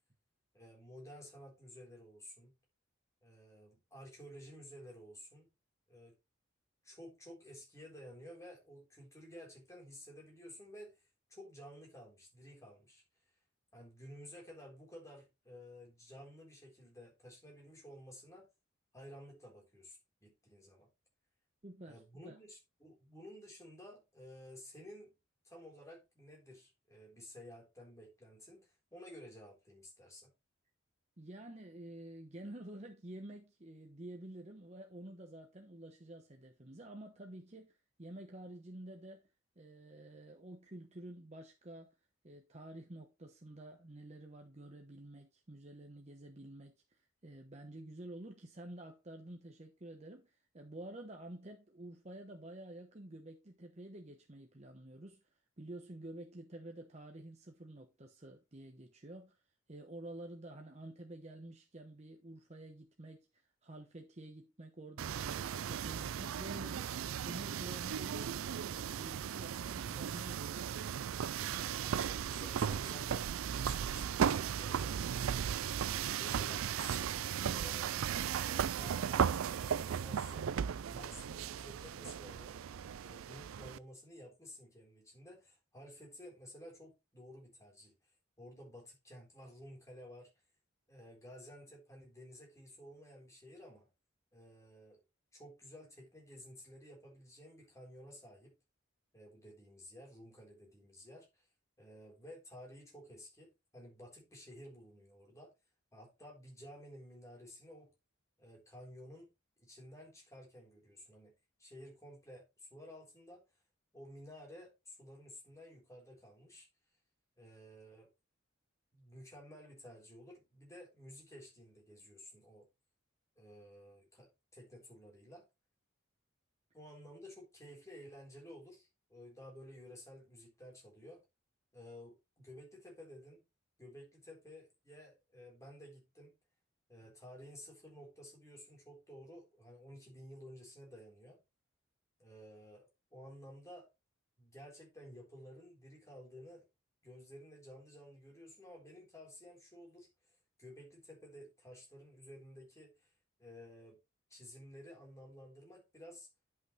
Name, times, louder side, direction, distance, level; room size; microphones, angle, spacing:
voice 1, 0.5-2.5 3.2-5.5 5.9-6.2 6.8-11.0 11.3-13.0 13.7-18.5 18.9-20.9 21.9-25.1 25.4-30.3 71.8-73.3 73.6-75.7 76.2-77.1 77.4-77.9 78.4-79.3 79.6-80.5 80.9-82.6 83.0-87.9 88.4-90.3 90.9-93.9 94.3-95.0 95.3-98.5 99.1-101.5 101.8-105.5 105.9-107.9 108.4-109.3 109.6-111.3 111.6-113.4 113.9-116.7 117.4-118.1 118.9-122.7 123.4-125.4 126.7-131.2 131.7-133.4 133.8-136.3 136.9-141.4 142.2-143.9 144.4-146.6 147.0-150.1 150.6-153.1 153.4-154.0 154.3-156.3, equal, 15° left, 3.8 m, -54 dB
voice 2, 21.6-22.4 31.2-39.3 39.6-41.9 42.2-55.2 55.6-59.4 59.7-63.3 63.6-68.4 68.7-70.9, right 1 dB, 35° right, 0.9 m, -50 dB
sound 1, 65.0-83.8, right 8 dB, 80° right, 0.4 m, -36 dB
10.5 x 5.9 x 3.2 m
head